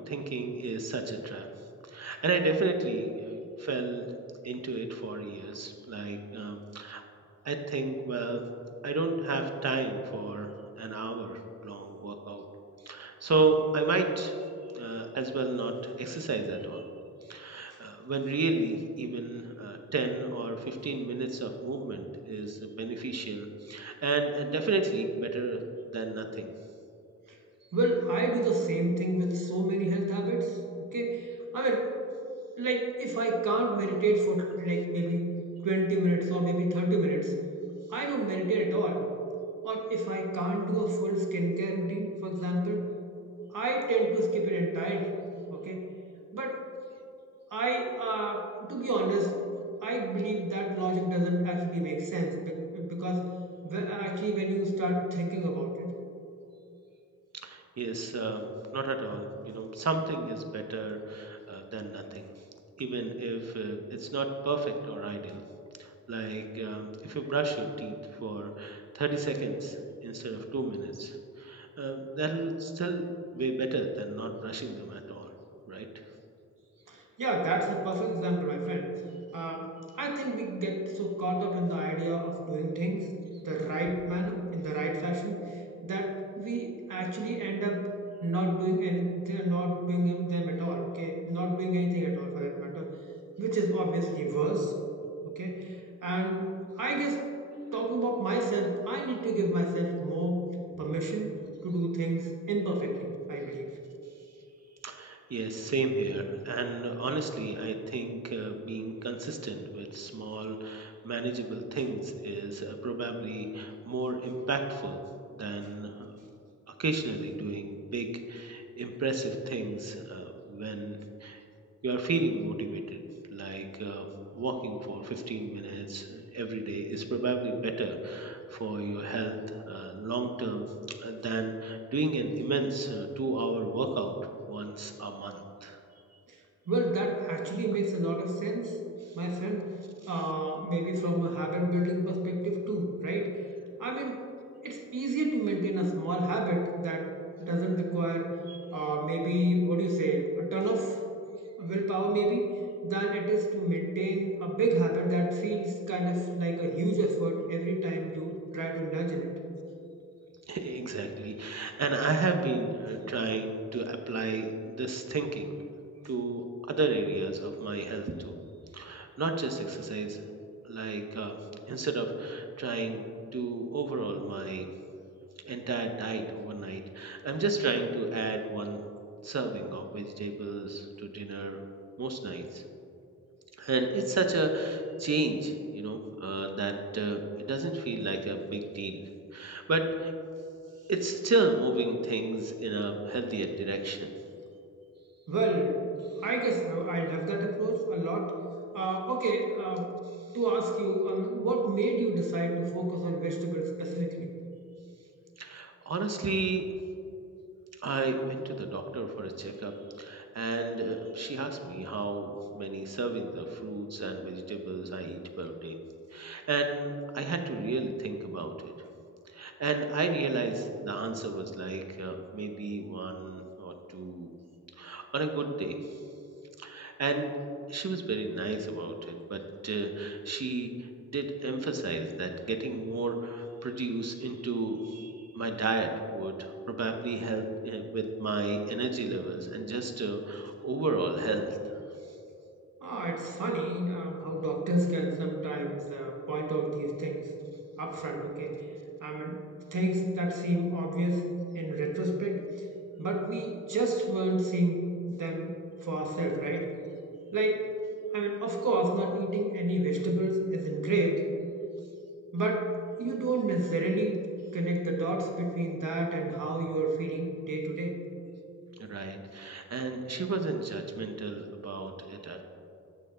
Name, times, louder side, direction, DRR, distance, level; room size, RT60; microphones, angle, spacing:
voice 1, 0.0-1.5 1.9-4.1 4.4-7.0 7.4-8.4 8.8-12.4 12.8-14.4 14.7-16.9 17.2-25.6 25.9-26.5 57.3-58.5 58.7-62.3 62.8-65.4 65.8-73.1 73.3-75.3 75.7-76.0 104.8-115.0 115.3-116.1 116.7-121.4 121.8-123.0 123.3-124.1 124.3-135.8 139.1-139.2 148.5-148.6 160.5-165.5 166.0-168.4 168.7-170.2 170.6-171.4 171.7-173.0 173.3-174.7 175.4-178.8 179.2-181.6 182.0-182.6 183.6-189.0 189.3-190.1 190.9-194.1 205.4-206.6 207.8-215.8 216.1-218.7 219.3-224.3 224.8-226.0 226.6-227.3 227.7-241.7 268.8-272.4, right 3 dB, 55° right, 6 dB, 0.9 m, -33 dB
voice 2, 27.7-31.9 32.6-35.3 35.6-37.3 37.9-39.0 39.6-42.8 43.5-45.1 45.5-45.8 46.3-46.7 47.5-49.4 49.8-53.3 53.6-55.9 76.9-78.9 79.3-83.1 83.4-87.8 88.2-92.9 93.4-94.7 95.2-97.3 97.7-100.4 100.8-103.7 136.3-136.4 136.7-138.8 139.1-139.8 140.1-143.3 143.8-144.3 144.6-147.1 147.4-148.3 148.7-151.0 151.6-152.5 152.8-159.3 195.3-195.9 196.2-198.3 198.7-199.9 200.3-204.3 242.8-247.3 247.8-248.6 249.0-249.4 249.7-251.2 251.5-252.4 253.0-254.8 255.1-256.7 257.3-257.7 258.1-261.2 262.3-262.7 263.0-264.1 264.5-268.0, right 2 dB, 80° right, 1 dB, 1.1 m, -30 dB
12.5 x 6.6 x 3.8 m, 2.6 s
wide cardioid pair, 80°, 31 cm